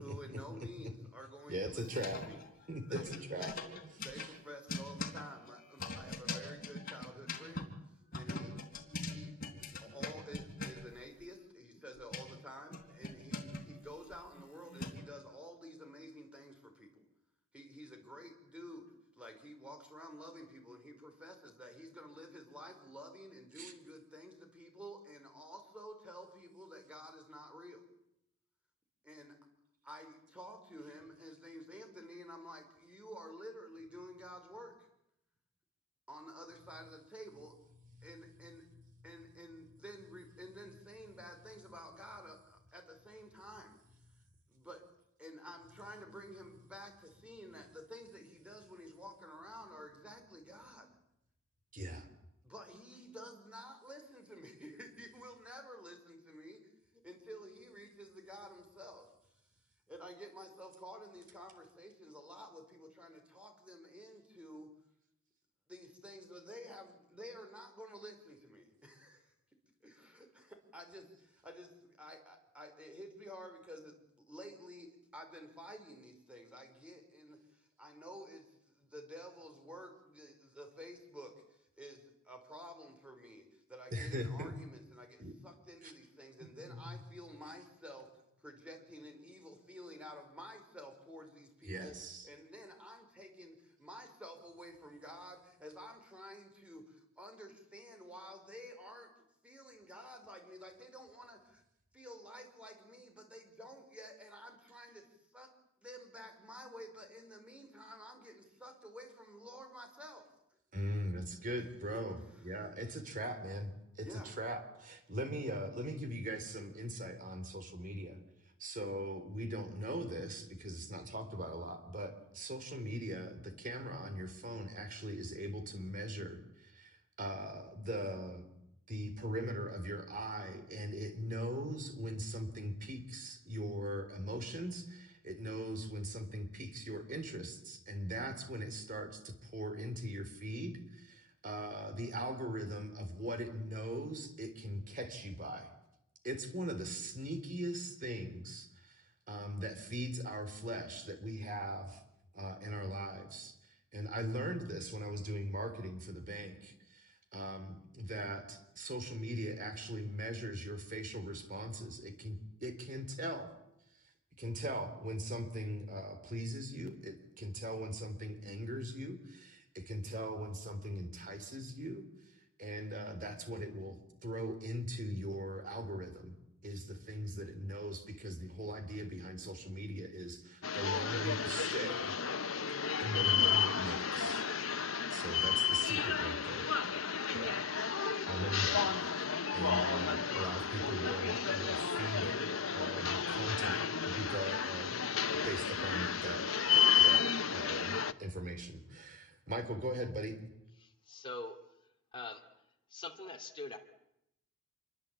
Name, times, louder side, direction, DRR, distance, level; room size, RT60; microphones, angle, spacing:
voice 1, 0.0-2.4 2.8-3.5 4.0-8.6 9.1-17.1 17.5-27.9 29.0-29.4 29.8-34.9 36.1-37.6 38.0-38.6 39.0-43.8 44.5-44.8 45.2-51.0 52.4-59.1 59.9-64.7 65.7-69.3 69.8-88.1 88.4-92.0 92.2-99.1 99.4-101.6 101.9-105.5 105.8-110.3 111.5-111.7 111.9-112.0 112.3-112.7 114.0-114.4 198.7-199.1, equal, 5° right, 5 dB, 5.2 m, -52 dB
voice 2, 1.5-2.2 2.7-3.5 4.1-4.3 23.6-23.7 38.0-38.1 51.7-52.1 83.9-84.5 85.2-85.3 85.8-85.9 86.6-87.0 91.6-92.3 110.7-112.2 112.4-113.7 114.0-118.2 118.6-128.5 128.9-145.7 146.2-152.0 152.3-163.5 164.4-172.0 172.6-176.3 176.6-182.1 183.0-184.5 185.1-186.7 187.3-187.6 188.3-192.4 192.7-195.0 195.3-196.4 197.0-200.4, equal, 40° right, 9 dB, 4.0 m, -41 dB
sound 1, 1.8-2.6 2.9-7.7 8.1-10.9 11.8-12.2 12.7-15.1, left 2 dB, 40° left, 4.2 m, -42 dB
sound 2, 180.6-198.1, left 7 dB, 75° left, 1.1 m, -32 dB
voice 3, 200.8-201.6 202.1-202.4 202.9-203.8, left 3 dB, 25° left, 6 dB, 2.5 m, -44 dB
27.0 x 24.0 x 8.7 m, 0.78 s
head